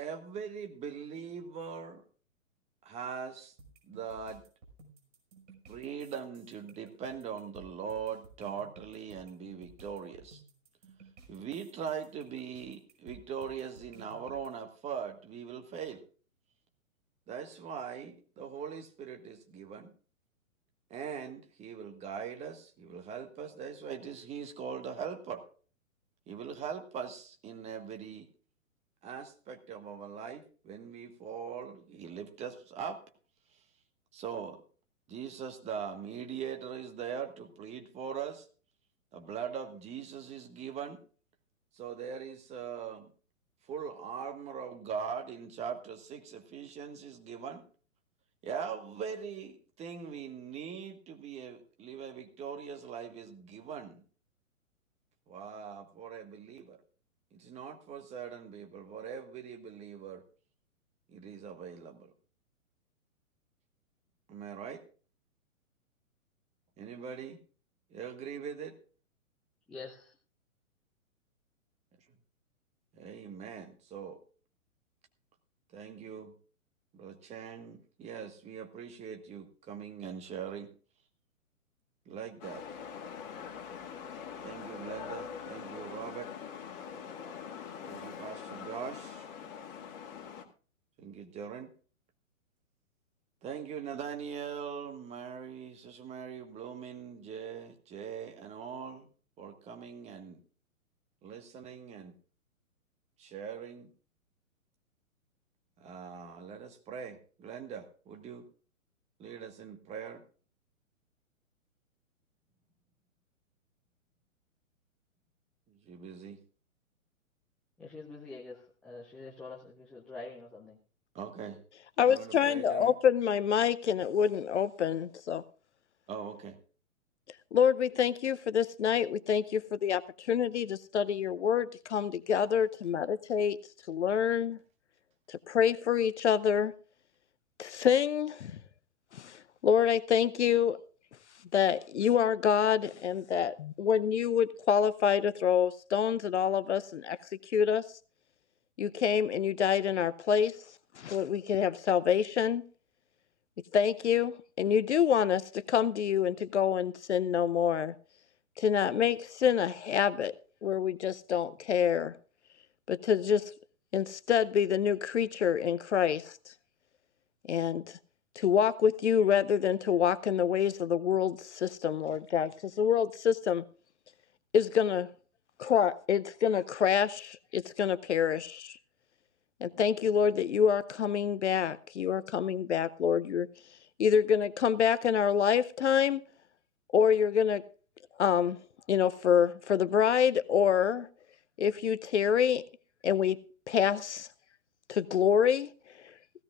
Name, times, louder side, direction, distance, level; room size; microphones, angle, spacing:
voice 1, 0.0-2.0 2.8-3.5 3.9-4.4 5.7-10.4 11.3-16.0 17.3-19.9 20.9-25.4 26.3-28.3 29.0-33.0 34.1-34.6 35.1-38.4 39.1-41.0 41.8-43.1 43.7-47.6 48.4-54.0 55.3-56.8 57.3-60.2 61.1-62.1 64.3-64.8 66.8-67.4 67.9-68.7 72.9-74.2 75.7-76.3 76.9-80.7 82.1-82.6 84.4-86.3 87.8-89.2 91.0-91.7 93.4-99.1 99.4-100.4 101.2-102.1 103.2-103.9 105.8-108.4 109.2-110.2 115.8-116.4 121.1-121.6 122.1-122.9 126.1-126.6, right 7 dB, 15° right, 1.5 m, -41 dB
sound 1, 3.6-14.5, right 3 dB, 60° right, 5.4 m, -55 dB
sound 2, 82.4-90.4, left 7 dB, 35° left, 1.9 m, -43 dB
voice 2, 117.8-120.8, left 3 dB, ahead, 0.5 m, -45 dB
voice 3, 122.0-125.4 127.5-133.6 133.9-134.6 135.3-136.7 137.6-138.5 139.1-140.8 141.5-147.2 147.5-147.8 148.8-150.6 151.0-152.6 153.7-157.9 158.6-160.3 160.6-162.1 162.9-163.5 163.9-166.4 167.5-168.0 168.4-172.5 172.8-173.6 174.5-175.1 175.6-178.8 179.6-183.5 184.0-186.2 186.9-187.6 188.2-188.6 188.9-191.1 191.6-192.6 193.0-193.4 193.7-194.3 194.9-195.7, left 8 dB, 55° left, 0.7 m, -27 dB
16.5 x 16.0 x 2.5 m
figure-of-eight pair, 120°, 42 cm